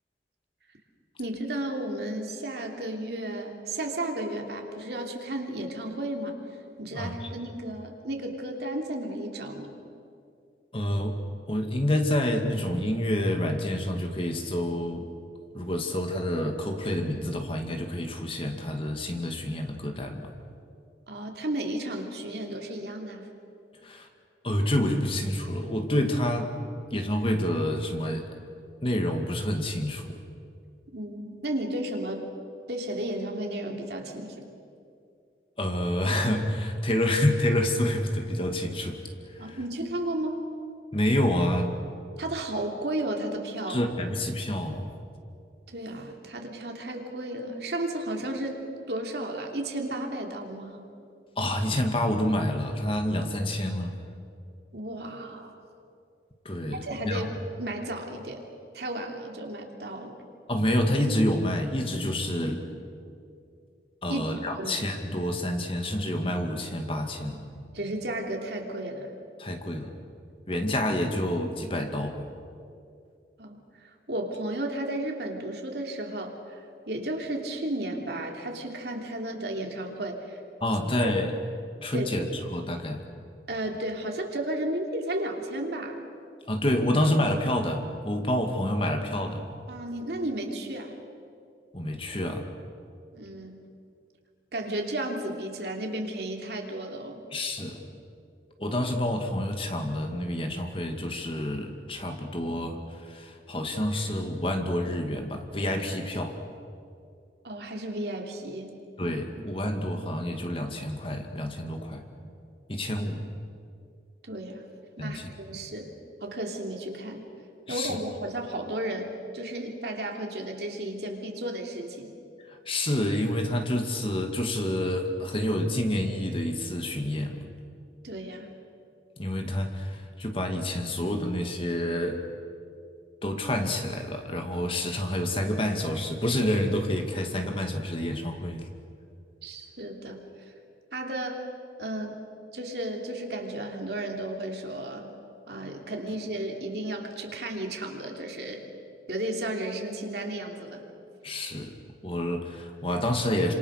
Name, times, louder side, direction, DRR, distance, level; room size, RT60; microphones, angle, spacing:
voice 1, 1.2-6.4 6.8-9.7 21.1-23.3 30.9-32.3 32.7-34.5 39.4-40.4 42.2-43.8 45.7-50.8 54.7-55.6 56.7-57.3 57.6-58.4 58.7-60.2 64.1-64.2 64.6-64.8 67.7-69.1 73.4-73.6 74.1-76.4 76.9-80.4 81.0-81.1 81.9-82.1 83.5-86.0 89.7-91.0 93.1-93.6 94.5-97.2 107.4-108.7 114.3-114.6 115.0-115.9 116.2-117.2 117.7-122.1 128.0-128.5 139.4-140.2 140.9-141.4 141.8-142.2 142.5-145.1 145.5-148.7 149.1-150.9, right 1 dB, 65° right, 2 dB, 3.1 m, -33 dB
voice 2, 6.9-7.3 10.7-11.2 11.5-15.1 15.5-20.3 23.8-24.1 24.4-26.5 26.9-28.3 28.8-30.1 35.6-39.0 39.3-39.6 40.9-41.7 43.7-44.9 51.4-53.9 56.4-57.3 60.5-62.7 64.0-67.5 69.4-69.9 70.5-72.3 80.6-81.3 81.8-82.2 82.5-83.0 86.5-89.5 91.7-92.5 97.3-97.8 98.6-106.4 109.0-112.0 112.7-113.2 115.0-115.3 117.7-118.0 122.5-127.4 129.2-132.2 133.2-138.7 151.2-151.7 152.0-153.5, left 1 dB, 30° left, 4 dB, 2.1 m, -28 dB
28.0 x 26.5 x 6.6 m, 2.4 s
head